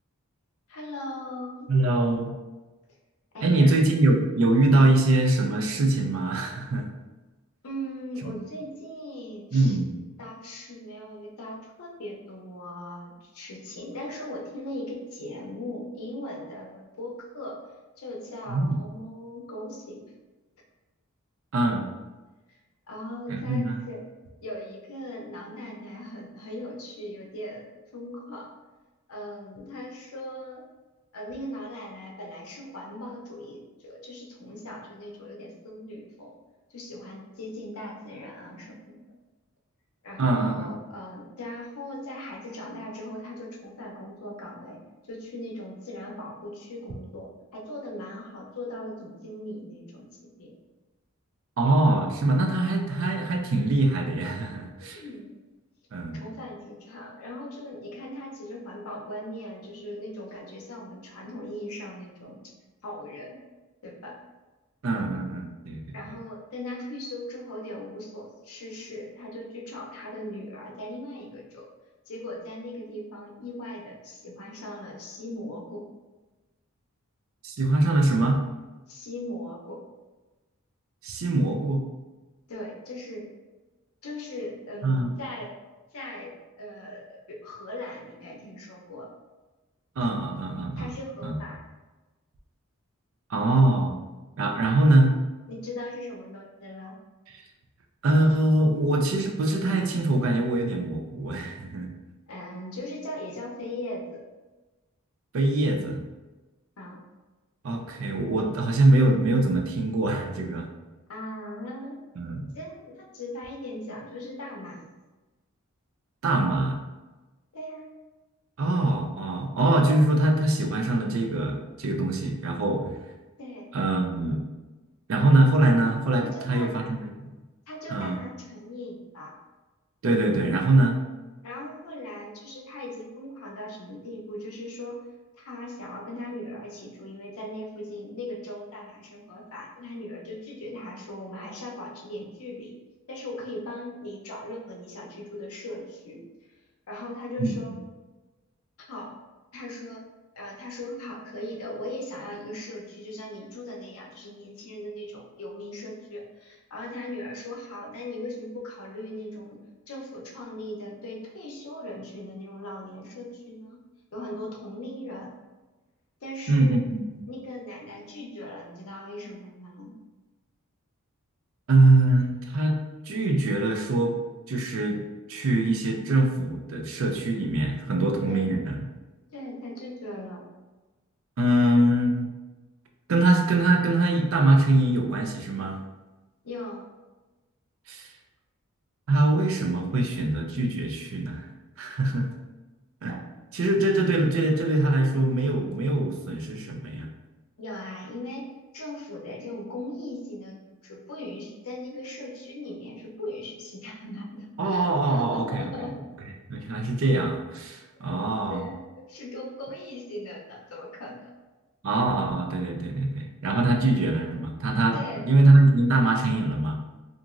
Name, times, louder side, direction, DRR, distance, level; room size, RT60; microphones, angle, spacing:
voice 1, 0.7-1.7 3.3-3.8 7.6-9.8 10.2-17.6 18.0-20.0 22.5-22.6 22.9-24.0 24.4-27.7 27.9-28.5 29.1-30.6 31.1-36.3 36.7-39.0 40.0-44.8 45.1-50.5 54.8-55.4 56.1-62.4 62.8-63.4 63.8-64.1 64.9-65.4 65.9-71.7 72.1-75.8 78.9-79.8 82.5-83.3 84.0-85.5 85.9-89.1 90.8-91.6 95.5-97.0 102.3-104.2 106.8-107.0 111.1-112.0 112.5-114.9 117.5-117.9 123.4-123.7 126.2-126.9 127.7-129.4 131.4-135.0 135.3-142.7 143.1-146.2 146.9-147.7 148.9-149.1 149.5-150.0 150.4-159.6 159.9-163.8 164.1-165.3 166.2-166.8 167.3-169.9 178.3-178.6 179.3-180.4 186.4-186.9 197.6-198.5 198.7-206.0 208.0-208.2 208.5-211.3 214.9-215.2, left 1 dB, 75° left, -1 dB, 0.6 m, -39 dB
voice 2, 1.7-2.3 3.4-6.9 8.3-8.4 9.5-10.0 18.5-18.8 21.5-21.9 23.3-23.8 40.2-40.7 51.6-55.0 55.9-56.3 64.8-65.9 77.4-78.4 81.0-81.8 84.8-85.1 90.0-90.9 91.2-91.3 93.3-94.0 94.4-95.1 98.0-101.9 105.3-106.0 107.6-110.7 112.2-112.5 116.2-116.8 118.6-122.8 123.7-124.4 125.1-127.0 127.9-128.2 130.0-131.0 147.4-147.6 166.5-167.0 171.7-172.8 173.1-174.2 174.5-175.0 175.3-178.8 181.4-182.3 183.1-185.8 187.9-188.1 189.1-191.5 191.8-192.3 193.0-193.2 193.5-197.1 204.6-205.7 206.5-208.7 211.8-215.0 215.2-216.8, right 2 dB, 60° right, 3 dB, 0.4 m, -23 dB
2.9 x 2.5 x 2.4 m, 1.2 s
head